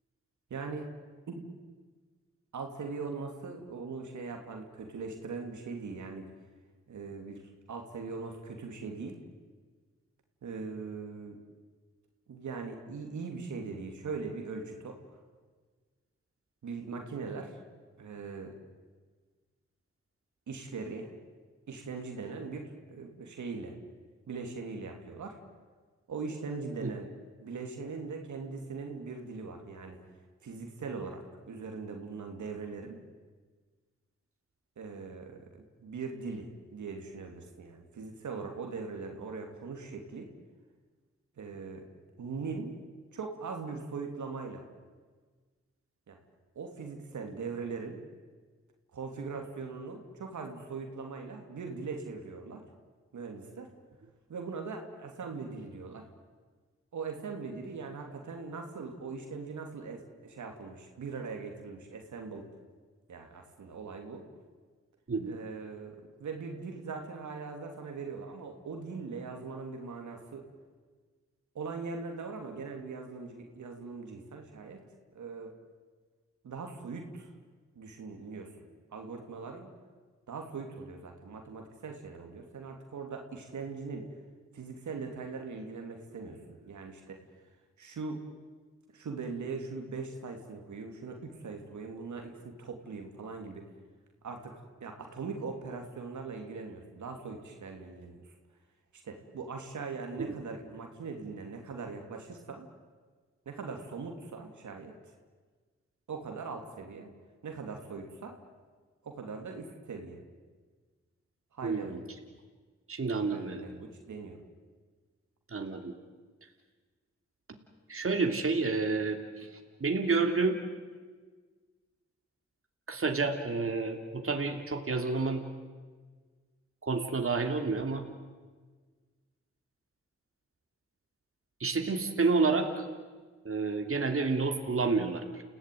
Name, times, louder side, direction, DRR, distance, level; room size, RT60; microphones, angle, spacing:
voice 1, 0.5-0.9 1.3-1.4 2.5-6.3 6.9-9.2 10.4-11.4 12.3-14.9 16.6-17.6 18.0-18.5 20.5-21.1 21.7-23.8 24.3-25.4 26.1-27.1 27.4-30.0 30.4-33.0 34.8-35.4 35.8-40.3 41.4-41.8 42.2-42.7 43.1-44.6 46.1-46.2 46.5-48.0 48.9-52.6 53.1-53.7 54.3-56.1 56.9-62.5 63.1-64.2 65.2-70.5 71.5-74.8 75.1-75.5 76.4-77.3 77.8-78.5 78.9-79.7 80.3-84.1 84.5-87.2 87.8-88.2 88.9-93.6 94.2-98.2 99.0-102.7 103.4-104.9 106.1-107.1 107.4-108.4 109.0-110.2 111.5-112.0 113.1-114.4, right 4 dB, 80° right, 3 dB, 3.0 m, -40 dB
voice 2, 111.6-112.0 112.9-113.6 115.5-115.9 117.9-120.6 122.9-125.4 126.8-128.0 131.6-132.9 133.4-135.4, right 4 dB, 50° right, 4 dB, 2.9 m, -29 dB
29.5 x 16.5 x 9.4 m, 1.4 s
cardioid pair, 50°, 29 cm